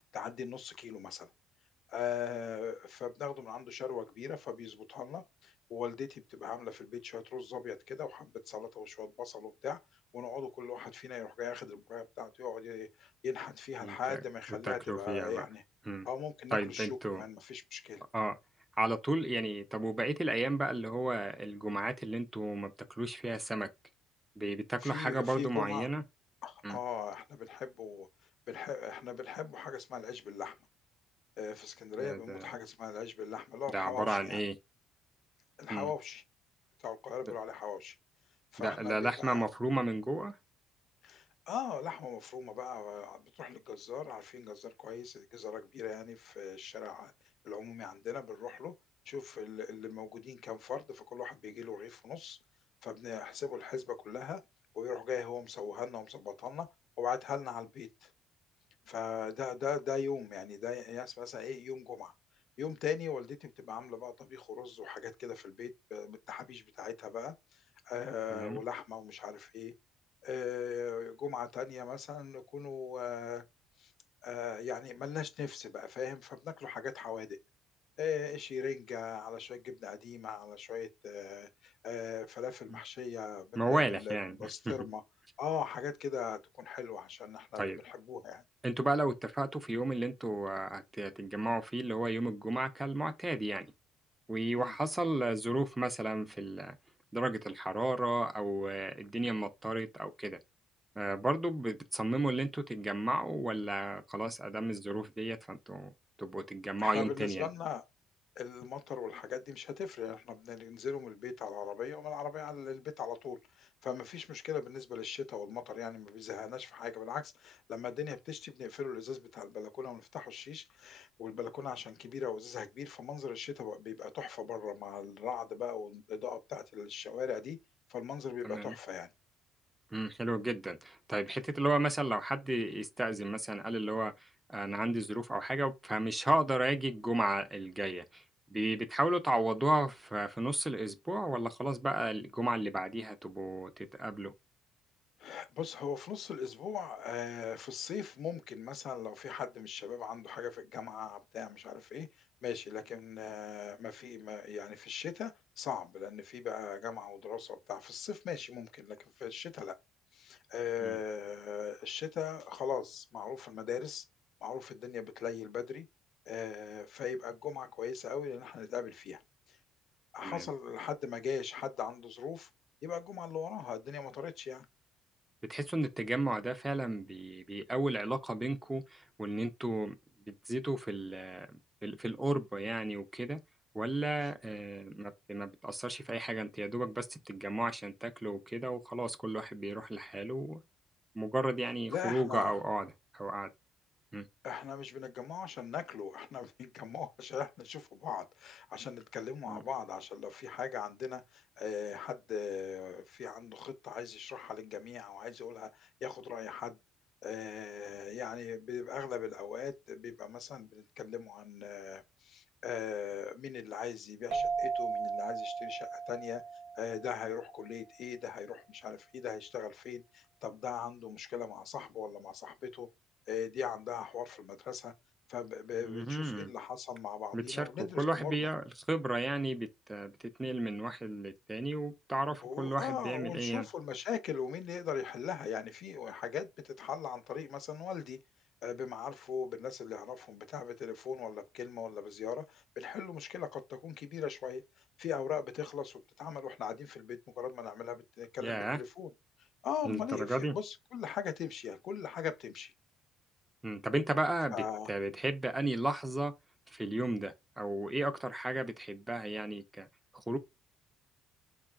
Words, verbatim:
تعدّي النُص كيلو مثلًا. آآ فبناخده من عنده شروة كبيرة فبيضبطها لنا، ووالدتي بتبقى عاملة في البيت شوية رُز أبيض كده وحبّة سلطة وشوية بصل وبتاع، ونقعدوا كل واحد فينا يروح جاي آخد المَرّاية بتاعته يقعد ي ينحت فيها وت لحد ما يخلّيها وتاكلوا فيها تبقى بقى. يعني إمم. آه ممكن ناكل طيب الشوك أنتم كمان ما فيش مشكلة. آه. على طول يعني طب وبقية الأيام بقى اللي هو الجمعات اللي أنتم ما بتاكلوش فيها سمك، ب بتاكلوا حاجة في في برضه جُمعة معيّنة؟ إمم. آه، إحنا بنحبه بنح إحنا بنحبه حاجة اسمها العيش باللحمة. آآ في إسكندرية ده بنموت ده حاجة اسمها العيش باللحمة، اللي هو ده عبارة الحواوشي عن يعني. إيه؟ إمم. الحواوشي، بتوع القاهرة ب بيقولوا عليه حواوشي. ده فإحنا ده لحمة بيبقى مفرومة من جوّه؟ آه، لحمة مفرومة بقى بتروح للجزار، عارفين جزار كويس، جزارة كبيرة يعني في الشارع العمومي عندنا، بنروح له نشوف ال اللي موجودين كام فرد، فكل واحد بييجي له رغيف ونُص، فبنحسبه الحسبة كلّها، ويروح جاي هو مسوّيها لنا ومضبّطها لنا وباعتها لنا على البيت. فده ده ده يوم، يعني ده يس مثلًا إيه، يوم جمعة. يوم تاني والدتي بتبقى عاملة بقى طبيخ ورُز وحاجات كده في البيت ب بالتحابيش بتاعتها بقى، آآ تمام. ولحمة ومش عارف إيه. آآ جمعة تانية مثلًا نكونوا آآ يعني ما لناش نِفْس بقى فاهم، فبناكلوا حاجات حوادق، آآ قشي رِنجة، على شوية جبنة قديمة، على شوية آآ فلافل إمم. محشية بال موالح بال يعني. بالبسطرمة. آه، حاجات كده تكون حلوة عشان إحنا طيب بنحبوها يعني. أنتم بقى لو اتفقتوا في يوم اللي أنتم هت هتتجمعوا فيه اللي هو يوم الجمعة كالمعتاد يعني، و إمم. وحصل ظروف مثلًا في ال درجة الحرارة أو الدنيا مطَّرت أو كده، آآ برضه ب بتصمموا اللي أنتم تتجمعوا والّا خلاص أدام الظروف ديّة فأنتم تبقوا تتجمعوا إحنا يوم تاني بالنسبة يعني؟ لنا المطر والحاجات دي مش هتفرق، إحنا بننزلوا من البيت على العربية ومن العربية على البيت على طول، فما فيش مشكلة بالنسبة للشتا والمطر يعني ما بيزهقناش في حاجة، بالعكس لمّا الدنيا بتشتي بنقفلوا الإزاز بتاع البلكونة ونفتحوا الشيش، والبلكونة عشان كبيرة وإزازها كبير فمنظر الشتا ب بيبقى تحفة برّه مع الرعد بقى والإضاءة بتاعة الشوارع دي، فالمنظر بيبقى تمام. تحفة يعني. إمم، حلو جدًا. طيب حتّة اللي هو مثلًا لو حد يستأذن مثلًا قال اللي هو أنا عندي ظروف أو حاجة فمش هاقدر آجي الجمعة الجاية، ب بتحاولوا تعوّضوها في في نُص الأسبوع والّا خلاص بقى الجمعة اللي بعديها تبقوا تتقابلوا؟ بُص، هو في نُص الأسبوع آآ في الصيف ممكن مثلًا لو في حد من الشباب عنده حاجة في الجامعة بتاع مش عارف إيه، ماشي، لكن آه، ما في ما يعني في الشتا صعب، لإن في بقى جامعة ودراسة وبتاع، في الصيف ماشي ممكن، لكن في الشتا لأ. إمم. آآ الشتا خلاص معروف المدارس، معروف الدنيا بتليل بدري، آآ فيبقى الجمعة كويسة أوي إن إحنا نتقابل فيها. تمام. حصل لحد ما جاش حد عنده ظروف، يبقى الجمعة اللي وراها، الدنيا مطرتش يعني. بتحسّوا إن التجمُّع ده فعلًا بي بيقوي العلاقة بينكم وإن أنتم بتزيدوا في ال في ال في القُرب يعني وكده والّا آآ ما بت ما بتأثّرش في أي حاجة، أنتم يا دوبك بس بتتجمّعوا عشان تاكلوا وكده وخلاص كل واحد بيروح لحاله، مجرّد يعني لأ خروجة إحنا أو قعدة أو قعدة؟ إمم. إحنا مش بنتجمّعوا عشان ناكله، إحنا بنتجمّعوا عشان إحنا نشوفوا بعض، عشان نتكلّموا مع إمم. بعض، عشان لو في حاجة عندنا آآ حد آه، في عنده خطة عايز يشرحها للجميع أو عايز يقولها ياخُد رأي حد. آآ يعني بيبقى أغلب الأوقات بيبقى مثلًا بنتكلّموا عن آآ مين اللي عايز يبيع شقته، مين اللي عايز يشتري شقة تانية، آآ ده هيروح كُلّية إيه، ده هيروح مش عارف إيه، ده هيشتغل فين، طب ده عنده مشكلة مع صاحبه والّا مع صاحبته، آآ دي عندها حوار في المدرسة، فب ب بنشوف إيه اهم. اللي حصل مع بعضينا بتشاركوا، وبندرس كل واحد بي أمورنا. الخبرة يعني بت بتتنقل من واحد للتاني وبتعرفوا كل واحد وآه، بيعمل إيه يعني. ونشوفوا المشاكل ومين اللي يقدر يحلّها، يعني في حاجات بتتحل عن طريق مثلًا والدي، آآ بمعارفه، بالناس اللي يعرفهم بتاع، بتليفون والّا بكلمة والّا بزيارة، بنحل مشكلة قد تكون كبيرة شوية، في أوراق بتخلص وبتتعمل وإحنا قاعدين في البيت مجرد ما نعملها بنتكلم ياه! بالتليفون. آه، أُمّال إيه، للدرجة في دي! بُص كل حاجة تمشي، يعني كل حاجة بتمشي. إمم. طب أنت بقى ف بت بتحب أنهي لحظة في اليوم ده، أو إيه أكتر حاجة بتحبها يعني كخروج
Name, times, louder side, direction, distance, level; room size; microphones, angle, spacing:
voice 1, 0.1-1.3 1.9-9.8 10.1-15.6 16.0-18.0 24.8-25.9 26.4-28.1 28.5-30.5 31.4-34.4 35.6-36.2 36.8-38.0 38.5-39.4 41.0-47.1 47.4-48.7 49.1-52.4 52.8-54.4 54.7-56.7 57.0-58.1 58.9-62.1 62.6-67.6 67.9-69.7 70.2-73.4 73.8-73.9 74.2-77.4 78.0-85.0 85.4-88.4 94.6-94.7 106.8-107.8 108.4-127.6 127.9-129.1 145.2-152.1 152.4-159.8 160.1-164.1 164.4-165.9 166.3-169.2 169.5-169.6 170.1-172.5 172.8-174.7 191.9-192.6 194.4-206.8 207.2-216.4 216.7-222.9 223.3-224.9 225.3-228.5 232.4-238.2 238.6-244.6 245.0-249.1 249.6-252.7 254.5-254.9, left 8 dB, 60° left, 0.5 m, -40 dB
voice 2, 13.8-14.2 14.6-15.4 15.9-16.1 16.5-17.2 18.1-18.4 18.8-23.7 24.4-26.0 26.6-26.8 32.0-32.4 33.7-34.6 35.7-35.9 38.6-40.4 68.3-68.6 83.6-84.7 87.6-87.8 88.6-93.7 94.3-96.8 97.1-100.4 101.0-105.9 106.2-107.5 128.4-128.7 129.9-138.2 138.5-144.3 160.8-161.0 170.2-170.5 175.5-180.0 180.3-181.5 181.8-183.4 183.7-190.6 191.1-192.9 193.1-193.5 194.1-194.3 199.5-199.6 225.8-226.5 227.3-227.7 228.0-230.1 230.4-233.7 248.4-248.8 249.8-250.5 253.6-254.6 254.9-256.3 256.7-259.9 260.1-260.4, right 1 dB, 10° right, 0.4 m, -34 dB
sound 1, 214.3-217.6, right 5 dB, 75° right, 0.6 m, -36 dB
3.7 x 2.3 x 2.2 m
cardioid pair, 125°, 0 cm